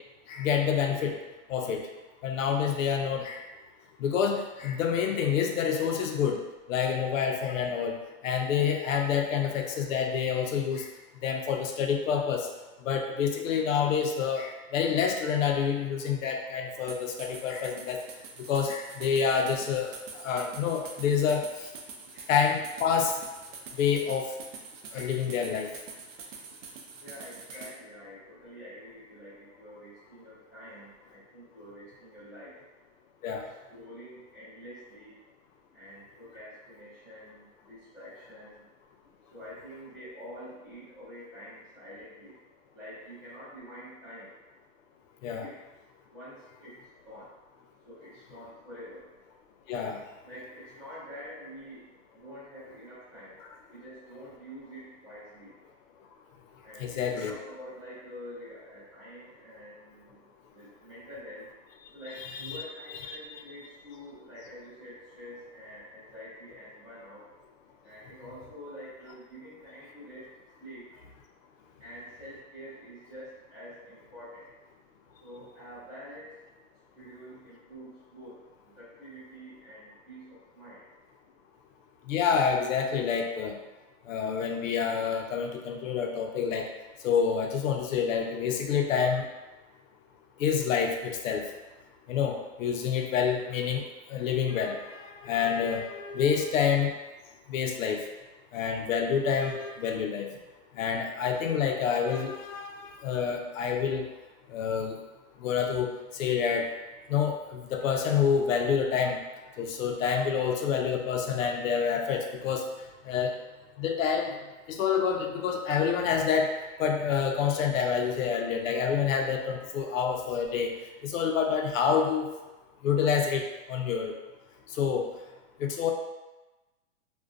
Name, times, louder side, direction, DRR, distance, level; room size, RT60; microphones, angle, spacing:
voice 1, 0.3-1.2 1.5-1.8 2.2-3.5 4.0-6.4 6.7-8.0 8.2-10.9 11.2-12.5 12.8-18.0 18.4-21.7 22.3-23.2 23.8-24.3 24.9-25.7 33.2-33.5 45.2-45.5 49.7-50.0 56.8-57.3 62.4-62.6 63.1-63.2 82.1-83.6 84.1-86.7 87.0-89.3 90.4-91.5 92.1-93.8 94.1-96.9 97.5-98.0 98.5-100.3 100.7-104.1 104.5-105.0 105.4-106.7 107.1-109.2 109.6-112.6 113.1-113.3 113.8-114.4 114.7-120.7 121.0-122.3 122.8-124.1 124.7-125.1 125.6-125.9, left 7 dB, 85° left, 3 dB, 0.5 m, -28 dB
sound 1, 16.9-27.7, right 5 dB, 70° right, 0.5 m, -45 dB
voice 2, 27.0-32.6 33.2-35.2 35.7-38.6 39.3-42.4 42.7-44.4 45.3-45.6 46.1-47.3 47.8-49.1 50.2-55.5 56.6-61.5 61.9-67.2 67.8-70.3 70.6-70.9 71.8-74.5 75.2-76.4 76.9-80.8, equal, 5° right, -16 dB, 0.5 m, -47 dB
2.4 x 2.2 x 2.4 m, 1.1 s
supercardioid pair, 175°, 39 cm